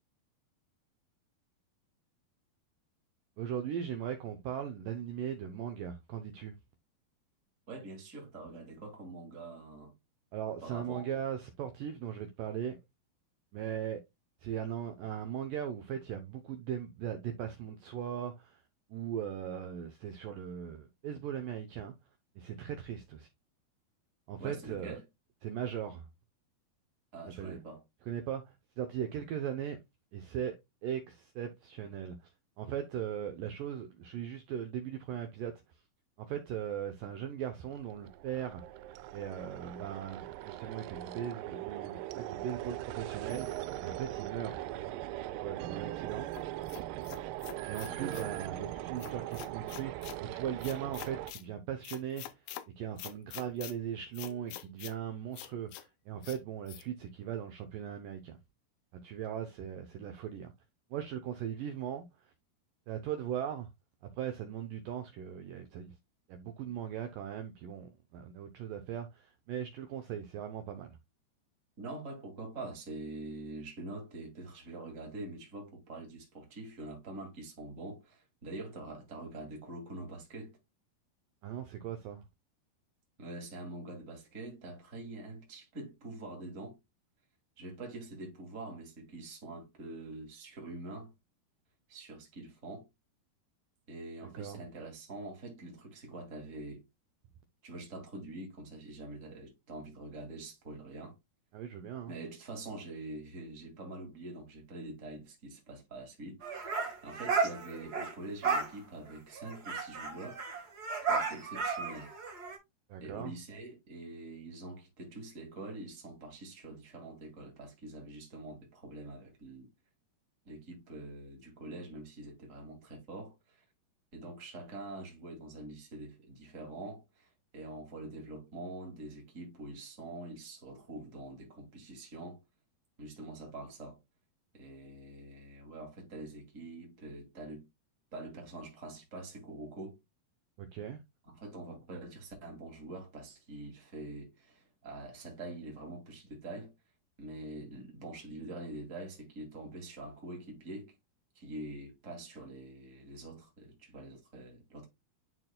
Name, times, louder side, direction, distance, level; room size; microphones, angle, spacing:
voice 1, 3.4-6.6 10.3-12.8 13.5-14.0 14.4-18.6 18.9-21.9 22.4-23.3 24.3-25.0 25.4-26.1 27.4-27.6 28.1-29.8 30.1-30.6 30.8-32.3 32.6-35.5 36.2-38.8 39.1-44.6 45.4-46.3 47.7-52.5 52.8-58.4 58.9-60.5 60.9-62.3 62.9-63.7 64.1-66.0 66.3-71.0 81.4-82.3 94.2-94.6 101.5-102.1 112.9-113.3 140.6-141.0, right 9 dB, 75° right, 2.2 m, -39 dB
voice 2, 7.7-9.9 10.6-11.1 24.4-25.0 27.1-27.8 47.9-48.3 71.8-80.5 83.2-86.8 87.6-91.1 91.9-92.9 93.9-96.8 97.6-101.2 102.1-110.4 111.1-112.1 113.0-119.7 120.4-123.6 124.1-132.4 133.0-134.0 134.5-137.6 138.1-140.0 141.3-146.7 147.2-151.0 151.3-154.9, right 2 dB, 25° right, 2.0 m, -45 dB
sound 1, 37.7-51.3, right 15 dB, 90° right, 2.6 m, -40 dB
sound 2, 46.4-48.3 49.0-50.2 50.6-51.5 51.8-52.7 53.0-53.7 54.2-55.0 55.3-55.8 56.2-56.4 56.7-56.8, left 13 dB, 75° left, 2.3 m, -45 dB
sound 3, 106.4-108.1 108.4-108.7 109.1-109.2 109.4-112.6, right 4 dB, 55° right, 1.0 m, -33 dB
11.0 x 4.1 x 2.2 m
omnidirectional pair, 4.6 m